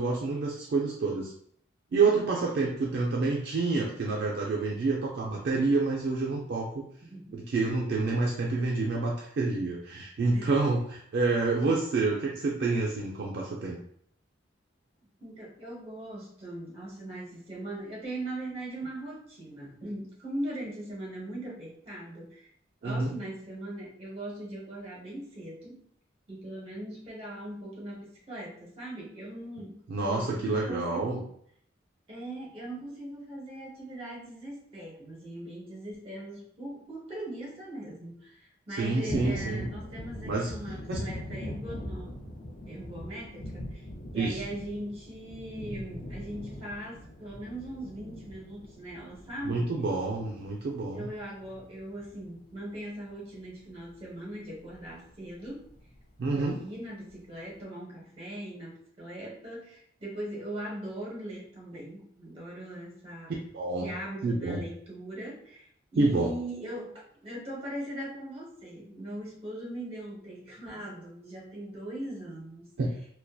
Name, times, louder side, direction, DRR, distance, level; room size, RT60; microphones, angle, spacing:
voice 1, 0.0-1.3 1.9-6.9 7.3-13.8 22.8-23.1 29.9-31.2 38.8-39.7 40.2-40.5 40.9-41.0 44.1-44.4 49.4-51.1 56.2-56.6 63.5-63.9 64.2-64.6 66.0-66.3 72.8-72.9, right 3 dB, 55° right, -2 dB, 0.3 m, -28 dB
voice 2, 7.1-7.4 10.2-10.6 15.2-22.5 22.8-25.8 26.3-31.3 32.1-42.2 42.6-43.8 44.1-49.7 50.9-55.6 56.3-63.4 63.8-65.6 65.9-66.9 67.2-72.7, right 1 dB, 30° right, -3 dB, 0.7 m, -40 dB
sound 1, 39.1-53.4 53.6-54.1 54.7-55.2 55.6-56.1 56.5-56.6 57.1-57.2, left 1 dB, 45° left, 0.6 m, -41 dB
2.5 x 2.1 x 2.2 m, 0.65 s
head